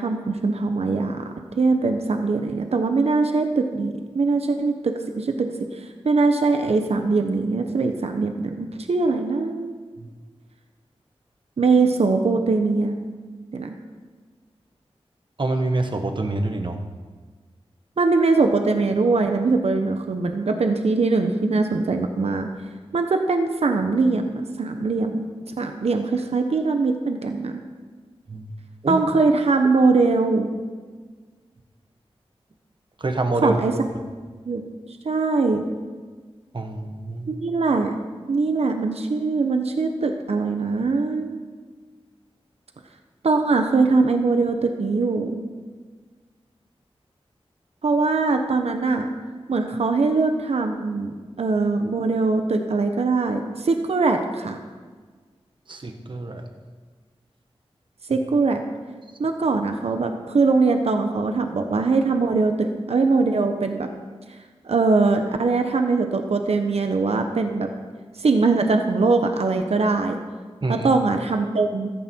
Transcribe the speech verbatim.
ทำของชนเผ่ามายาที่เป็นสามเหลี่ยมอะไรเงี้ยแต่ว่าไม่น่าใช่ตึกนี้ไม่น่าใช่ที่ตึกสิไม่ใช่ตึกสิไม่น่าใช่ไอ้สามเหลี่ยมนี้น่าจะเป็นอีกสามเหลี่ยมหนึ่งชื่ออะไรนะเมโสโปเตเมียเดี๋ยวนะอ๋อมันมีเมโสโปเตเมียด้วยนี่เนาะมันเป็นเมโสโปเตเมียด้วยแต่เมโสโปเตเมียคือมันก็เป็นที่ที่หนึ่งที่น่าสนใจมากๆมันจะเป็นสามเหลี่ยมสามเหลี่ยมสามเหลี่ยมคล้ายๆพีระมิดเหมือนกันนะตองเคยทำโมเดลเคยทำโมขเดองลไอ้สักอยู่ใช่อ๋อนี่แหละนี่แหละมันชื่อมันชื่อตึกอะไรนะตองอ่ะเคยทำไอ้โมเดลตึกนี้อยู่ เพราะว่าตอนนั้นอะเหมือนเขาให้เลือกทำเอ่อโมเดลตึกอะไรก็ได้ซิกูแรตค่ะซิกเกอร์ไรซิกูแรตเมื่อก่อนอะเขาแบบคือโรงเรียนตองเขาก็ทำบอกว่าให้ทำโมเดลตึกเอ้ยโมเดลเป็นแบบเอ่ออารยธรรมในสโปเตเมียหรือว่าเป็นแบบสิ่งมหัศจรรย์ของโลกอะอะไรก็ได้อืแล้วตองมอะทำเป็น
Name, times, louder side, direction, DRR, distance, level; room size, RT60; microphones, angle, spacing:
voice 1, 0.0-5.5 6.0-9.8 11.6-12.9 13.5-13.7 18.0-22.5 22.9-25.3 25.6-27.6 28.9-30.5 33.4-33.7 34.5-34.6 35.0-35.6 37.3-38.0 38.3-41.4 43.2-45.4 47.8-49.1 49.5-54.6 58.1-58.6 59.2-63.9 64.6-67.7 68.2-70.2 70.7-71.9, right 3 dB, 80° right, 5 dB, 1.2 m, -22 dB
voice 2, 15.4-16.8 28.3-28.5 28.8-29.0 33.0-33.6 36.5-37.4 55.7-56.4 70.6-70.9, right 2 dB, 50° right, 5 dB, 1.5 m, -26 dB
15.0 x 14.5 x 4.6 m, 1.5 s
wide cardioid pair, 100°, 10 cm